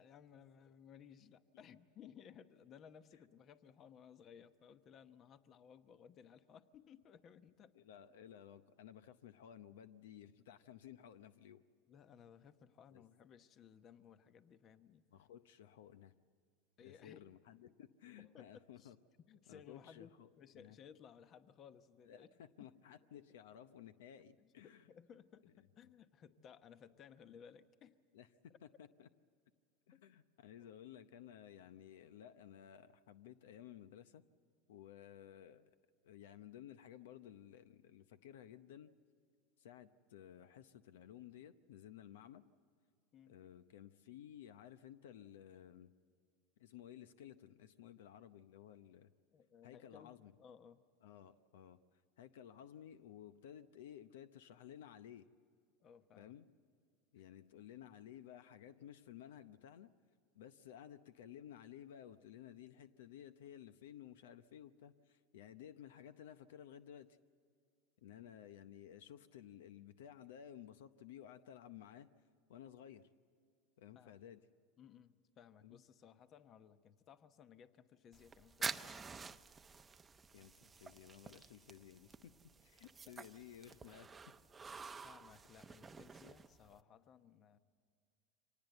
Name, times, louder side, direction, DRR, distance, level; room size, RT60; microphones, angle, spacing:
voice 1, 0.0-7.7 11.9-15.0 16.8-17.3 17.7-17.8 18.2-18.9 19.3-22.3 22.6-22.7 24.4-28.0 29.9-30.0 30.6-30.7 43.1-43.3 49.3-50.8 55.8-56.3 73.9-74.2 74.8-79.1 83.1-83.2 85.0-87.6, left 8 dB, 40° left, 12 dB, 1.0 m, -60 dB
voice 2, 7.7-11.6 12.9-13.0 15.1-16.1 16.8-19.0 19.5-20.3 20.6-20.8 22.0-24.9 27.3-27.4 28.1-28.5 28.8-29.1 29.9-34.2 34.7-35.8 36.0-38.9 39.6-42.4 43.3-45.9 46.6-49.1 49.6-50.3 51.0-51.8 52.2-55.3 56.2-56.5 57.1-59.9 60.3-67.1 68.0-72.1 72.5-73.1 73.8-74.4 75.6-75.8 80.3-84.3, left 10 dB, 85° left, 13 dB, 0.7 m, -56 dB
sound 1, 78.1-86.8, right 5 dB, 15° right, 0.7 m, -49 dB
24.5 x 19.0 x 7.8 m, 2.1 s
supercardioid pair, 120°, 0 cm